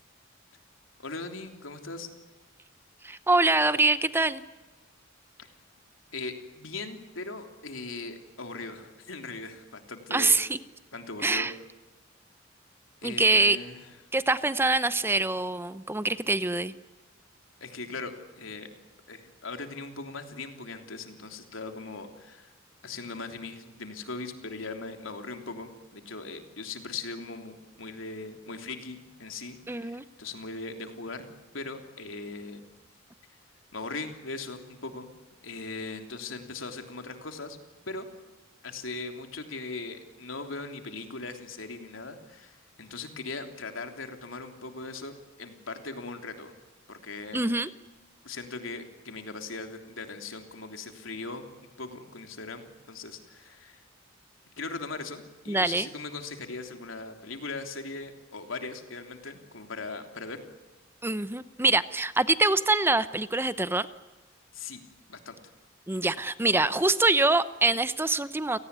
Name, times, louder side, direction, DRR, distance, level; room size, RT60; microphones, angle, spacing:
voice 1, 1.0-2.1 5.4-5.5 6.1-10.3 10.9-11.5 13.0-13.8 17.6-18.7 19.1-22.5 22.8-31.3 31.5-32.6 33.7-35.1 35.4-37.6 37.9-38.1 38.6-46.5 46.9-47.4 48.2-51.5 51.8-53.8 54.6-60.4 64.5-64.8 65.1-65.4, left 3 dB, 85° left, 6 dB, 3.3 m, -39 dB
voice 2, 3.0-4.4 10.1-10.6 11.2-11.5 13.0-13.6 14.1-16.7 29.7-30.0 47.3-47.7 55.5-55.9 61.0-63.9 65.9-68.6, right 2 dB, 10° right, 14 dB, 0.8 m, -24 dB
30.0 x 18.5 x 9.7 m, 1.2 s
head